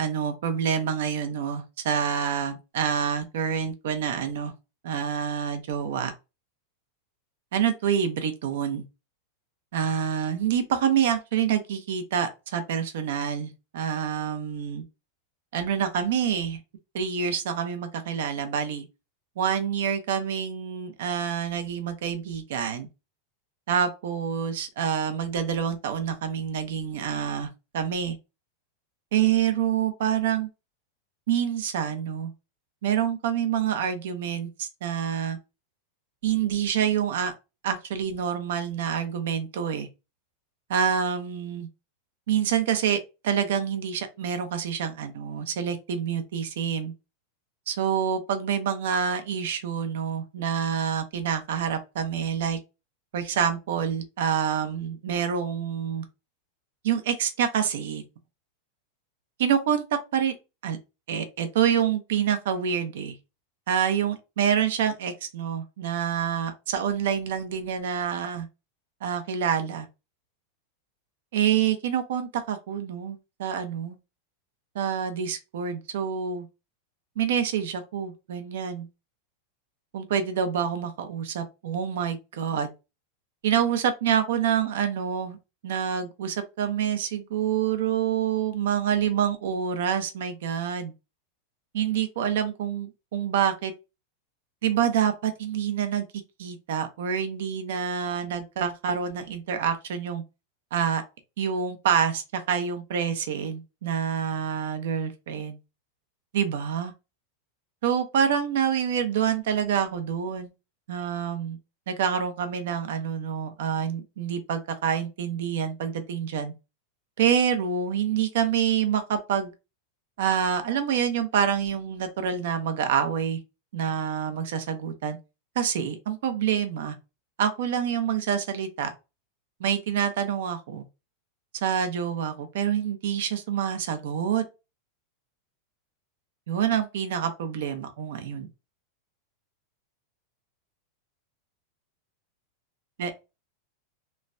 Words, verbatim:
ano, problema ngayon 'no, sa, ah, current ko na ano, ah, jowa. Ano 'to, eh, Briton. Ah, hindi pa kami actually nagkikita sa personal. Um, ano na kami, three years na kami magkakilala. Bale, one year kaming, ah, naging magkaibigan. Tapos, ah, magdadalawang taon na kaming naging, ah, kami. Pero parang minsan 'no, meron kami mga arguments na hindi siya yung, ah, actually normal na argumento, eh. Um, Minsan kasi talagang hindi siya meron kasi siyang ano, selective mutism. So, 'pag may mga issue 'no, na kinakaharap kami like for example, um, merong yung ex niya kasi kino-contact pa rin al eh, eto yung pinaka-weird, eh. Ah, yung meron siyang ex 'no, na sa online lang din niya na, ah, kilala. Eh, kino-contact ako 'no, sa ano, sa Discord. So, minessage ako, ganyan. Kung puwede daw ba ako makausap. Oh my God! Kinausap niya ako ng ano, nag-usap kami siguro mga limang oras, my God. Hindi ko alam kung kung bakit 'di ba dapat hindi na nagkikita or hindi na nagkakaroon ng interaction yung, ah, yung past tsaka yung present na girlfriend, 'di ba? So, parang nawi-weirduhan talaga ako dun. Um, nagkakaroon kami ng ano 'no, ah, hindi pagkakaintindihan pagdating diyan. Pero hindi kami makapag Ah, alam mo 'yun, yung parang yung natural na mag-aaway na magsasagutan. Kasi ang problema, ako lang yung magsasalita, may tinatanong ako sa jowa ko pero hindi siya sumasagot. 'Yun ang pinakaproblema ko ngayon. Eh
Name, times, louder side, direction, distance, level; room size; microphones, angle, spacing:
voice 1, 0.0-4.5 4.8-6.1 7.5-8.8 9.7-14.8 15.5-16.6 16.9-18.9 19.4-22.9 23.7-28.2 29.1-30.5 31.3-32.3 32.8-35.4 36.2-37.3 37.6-39.9 40.7-41.7 42.3-46.9 47.7-52.6 53.1-56.1 56.8-58.0 59.4-59.8 60.1-60.3 60.6-60.8 61.1-63.2 63.7-68.5 69.0-69.9 71.3-74.0 74.7-76.5 77.2-78.9 79.9-82.7 83.4-85.4 85.6-90.9 91.7-93.7 94.6-96.0 96.4-100.2 100.7-101.0 101.4-105.6 106.3-106.9 107.8-110.5 110.9-111.6 111.9-116.5 117.2-119.5 120.2-123.4 123.7-125.2 125.6-127.0 127.4-128.9 129.6-130.9 131.6-134.4 136.5-138.5 143.0-143.1, right 8 dB, 70° right, 0.6 m, -27 dB
3.1 x 2.1 x 2.5 m
supercardioid pair, 160°, 0 cm